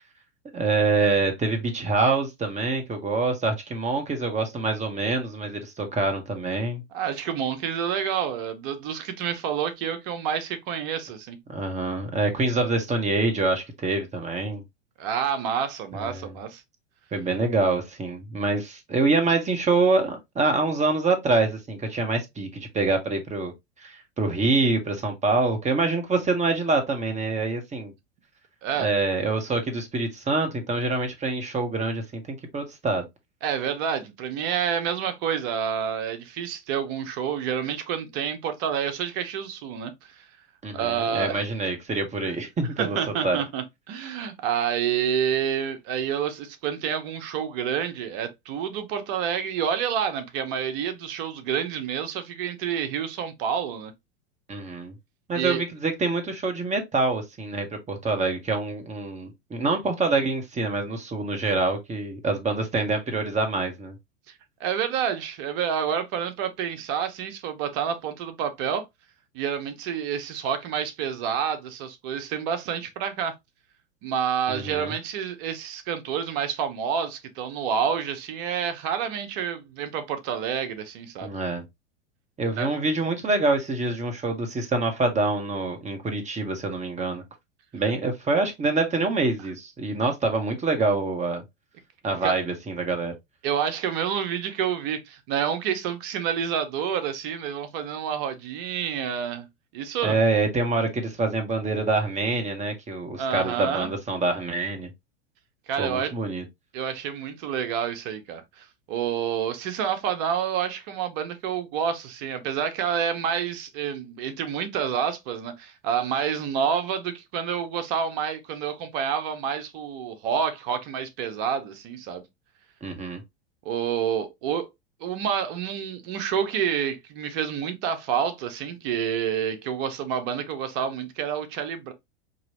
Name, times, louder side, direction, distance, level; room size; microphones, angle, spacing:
voice 1, 0.5-6.8 11.5-14.6 15.9-16.3 17.1-23.5 23.8-27.9 28.8-33.0 40.6-43.0 43.2-43.4 54.5-54.9 55.3-64.0 74.5-74.9 81.2-81.6 82.4-87.2 87.7-91.4 92.0-93.1 100.0-104.9 105.8-106.4 122.8-123.2, right 3 dB, 20° right, 1.5 m, -26 dB
voice 2, 6.9-11.4 15.0-16.6 28.6-28.9 33.4-40.2 40.7-41.4 42.8-53.9 55.3-55.6 64.6-68.8 69.3-73.3 74.0-81.3 82.6-82.7 92.2-92.3 93.4-99.5 99.7-100.2 103.2-103.9 105.7-106.1 106.7-122.2 123.6-124.7 125.0-131.9, right 8 dB, 55° right, 1.1 m, -28 dB
4.6 x 3.1 x 2.9 m
hypercardioid pair, 100°, 33 cm